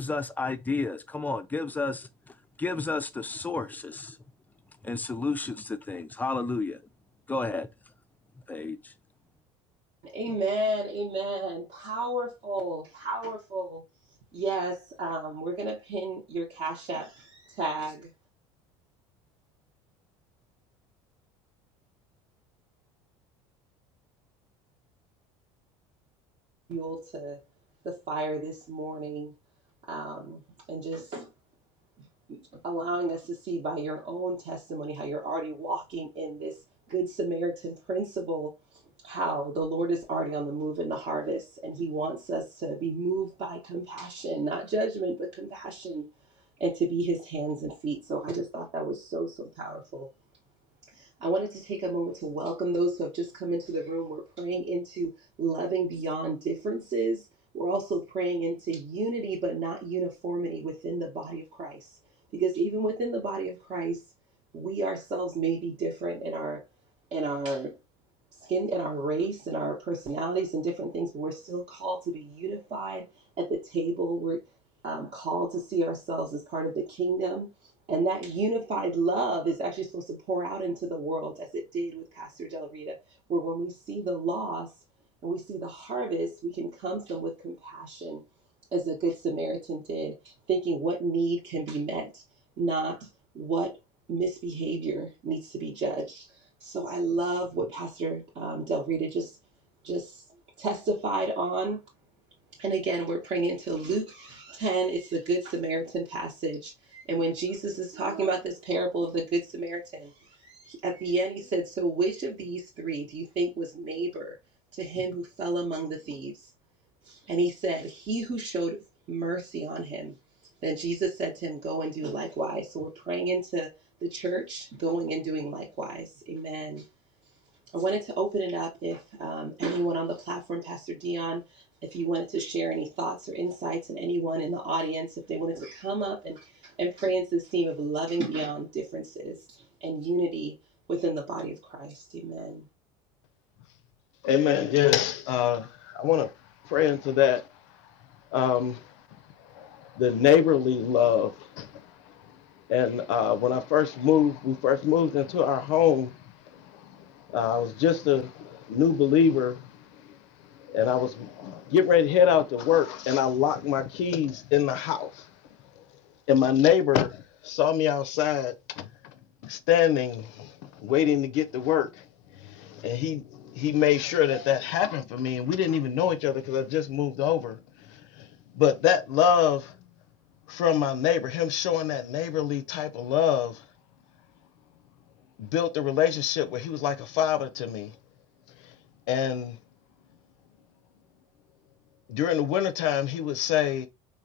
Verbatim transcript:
us ideas. Come on, gives us gives us the sources and solutions to things. Hallelujah. Go ahead, Paige. Amen. Amen. Powerful. Powerful. Yes. Um, we're gonna pin your Cash App tag. Fuel to the fire this morning, um, and just allowing us to see by your own testimony how you're already walking in this Good Samaritan principle, how the Lord is already on the move in the harvest, and he wants us to be moved by compassion, not judgment, but compassion, and to be his hands and feet. So I just thought that was so, so powerful. I wanted to take a moment to welcome those who have just come into the room. We're praying into loving beyond differences. We're also praying into unity, but not uniformity within the body of Christ. Because even within the body of Christ, we ourselves may be different in our in our skin, in our race, in our personalities and different things, but we're still called to be unified at the table. We're um, called to see ourselves as part of the kingdom. And that unified love is actually supposed to pour out into the world, as it did with Pastor Del Rita, where when we see the loss and we see the harvest, we can come to them with compassion, as the Good Samaritan did, thinking what need can be met, not what misbehavior needs to be judged. So I love what Pastor um, Del Rita just, just testified on. And again, we're praying into Luke ten. It's the Good Samaritan passage. And when Jesus is talking about this parable of the Good Samaritan, at the end he said, so which of these three do you think was neighbor to him who fell among the thieves? And he said, he who showed mercy on him. Then Jesus said to him, go and do likewise. So we're praying into the church, going and doing likewise. Amen. I wanted to open it up if um, anyone on the platform, Pastor Dion, if you wanted to share any thoughts or insights, and anyone in the audience, if they wanted to come up and and pray into this theme of loving beyond differences and unity within the body of Christ. Amen. Amen. Yes, uh, I want to pray into that. Um, the neighborly love. And uh, when I first moved, we first moved into our home, uh, I was just a new believer, and I was getting ready to head out to work, and I locked my keys in the house. And my neighbor saw me outside standing, waiting to get to work. And he he made sure that that happened for me. And we didn't even know each other because I just moved over. But that love from my neighbor, him showing that neighborly type of love, built a relationship where he was like a father to me. And during the wintertime, he would say,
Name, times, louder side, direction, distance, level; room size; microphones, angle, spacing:
voice 1, 0.0-2.1 2.6-4.2 4.8-6.8 7.3-7.7 8.5-8.9, left 3 dB, 10° left, 0.3 m, -31 dB
voice 2, 10.0-13.8 14.3-18.1 26.7-27.4 27.8-29.3 29.9-30.4 30.7-31.3 32.3-36.6 36.9-38.5 39.0-46.0 46.6-50.1 50.9-57.3 57.5-62.0 62.3-64.0 64.5-66.6 67.1-67.8 68.4-74.4 74.8-83.0 83.3-84.7 85.2-88.2 88.7-92.2 92.6-93.1 93.3-93.7 94.1-99.4 99.8-100.2 100.6-101.8 102.6-114.4 114.7-116.5 117.0-118.8 119.1-120.2 120.6-123.7 124.0-126.9 127.7-140.5 140.9-142.7, right 2 dB, 45° right, 0.8 m, -31 dB
voice 3, 144.2-146.3 146.6-147.5 148.3-148.9 149.4-165.3 165.8-165.9 166.3-168.9 169.4-172.1 172.3-179.8 180.5-183.6 185.4-188.0 188.6-188.7 189.1-189.6 192.1-193.9, left 10 dB, 80° left, 0.4 m, -25 dB
3.3 x 2.2 x 2.6 m
supercardioid pair, 90°, 15 cm